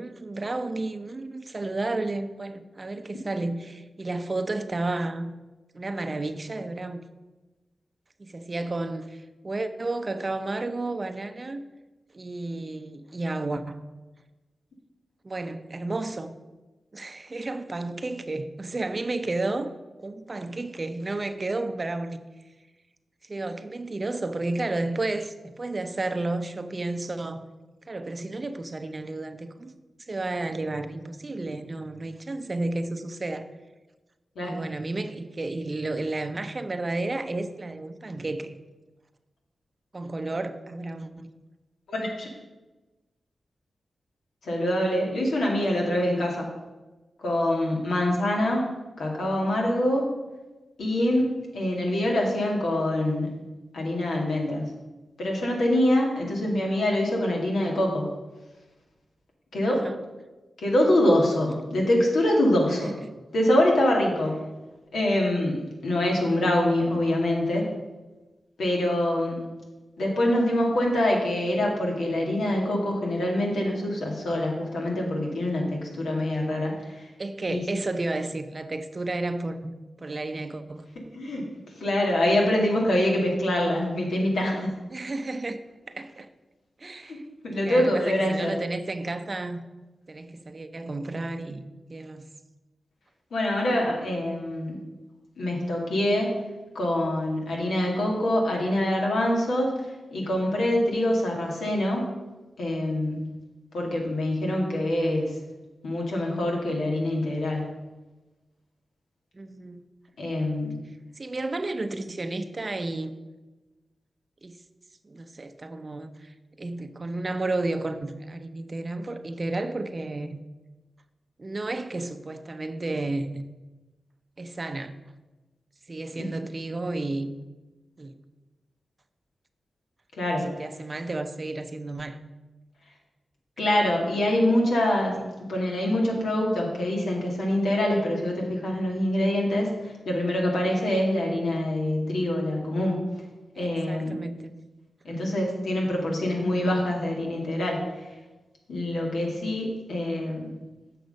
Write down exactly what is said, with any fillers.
Mm, brownie, mm, saludable. Bueno, a ver qué sale. Y la foto estaba una maravilla de brownie. Y se hacía con huevo, cacao amargo, banana y, y agua. Bueno, hermoso. Era un panqueque. O sea, a mí me quedó un panqueque, no me quedó un brownie. Yo digo, qué mentiroso, porque claro, después, después de hacerlo, yo pienso, claro, pero si no le puso harina leudante, ¿cómo se va a elevar? Imposible, no, no hay chances de que eso suceda. Y bueno, a Claro. mí me, y que, y lo- la imagen verdadera es la de un panqueque, con color a brownie. Bueno, yo- saludable. Lo hizo una amiga la otra vez en casa, con manzana, cacao amargo y en el video lo hacían con harina de almendras. Pero yo no tenía, entonces mi amiga lo hizo con harina de coco. Quedó, Ajá. quedó dudoso, de textura dudoso. De sabor estaba rico. Em, no es un brownie, obviamente, pero después nos dimos cuenta de que era porque la harina de coco generalmente no se usa sola, justamente porque tiene una textura media rara. Es que Y eso te iba a decir, la textura era por, por la harina de coco. claro, ahí aprendimos que había que mezclarla, mitad y mitad. Lo tengo Claro, que pasa volver que a si no lo hacer. tenés en casa, tenés que salir a comprar y, y demás. Bueno, ahora em, me estoqueé con harina de coco, harina de garbanzos y compré trigo sarraceno, em, porque me dijeron que es mucho mejor que la harina integral. Ujú. Em, Sí, mi hermana es nutricionista y, y s- no sé, está como este, con un amor-odio con harina integral, por- integral porque no es que supuestamente es sana, sigue siendo trigo y, y si claro, te hace mal te va a seguir haciendo mal. claro, y hay muchas, ponele, hay muchos productos que dicen que son integrales, pero si vos te fijas en los ingredientes, lo primero que aparece es la harina de trigo, la común. Em, Exactamente. entonces tienen proporciones muy bajas de harina integral. Lo que sí, em,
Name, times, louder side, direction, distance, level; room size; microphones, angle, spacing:
voice 1, 0.0-5.4 5.7-7.0 8.2-11.6 12.1-13.8 15.2-16.3 16.9-19.7 20.0-22.2 23.2-27.5 27.9-29.7 30.1-33.5 34.4-38.6 39.9-41.3 56.3-56.6 59.7-60.0 62.8-63.1 69.0-69.1 77.2-79.7 80.0-80.8 84.9-85.6 85.9-86.3 86.8-87.2 87.6-89.6 90.1-91.6 91.9-92.3 109.3-109.8 111.2-113.2 114.4-114.6 115.0-120.4 121.4-123.5 124.4-124.9 125.9-127.3 128.0-128.2 130.4-132.2 143.6-144.5 145.1-145.4 149.3-149.4, right 2 dB, 40° right, 0.7 m, -32 dB
voice 2, 41.9-42.3 44.4-46.5 47.2-48.7 49.0-50.0 50.8-53.3 53.7-54.7 55.2-58.1 59.5-59.9 60.6-62.9 63.3-64.5 64.9-67.7 68.6-69.4 70.0-76.7 77.5-77.6 81.1-81.5 81.8-84.7 87.1-87.2 87.4-88.5 93.3-94.8 95.4-96.3 96.7-99.8 100.1-102.0 102.6-103.3 103.7-105.3 105.8-107.7 110.2-110.8 126.2-126.3 130.2-130.5 133.6-135.2 135.5-143.0 143.6-144.2 145.0-147.8 148.7-150.5, left 1 dB, 85° left, 2.0 m, -25 dB
8.0 x 5.8 x 5.3 m
cardioid pair, 55°, 0 cm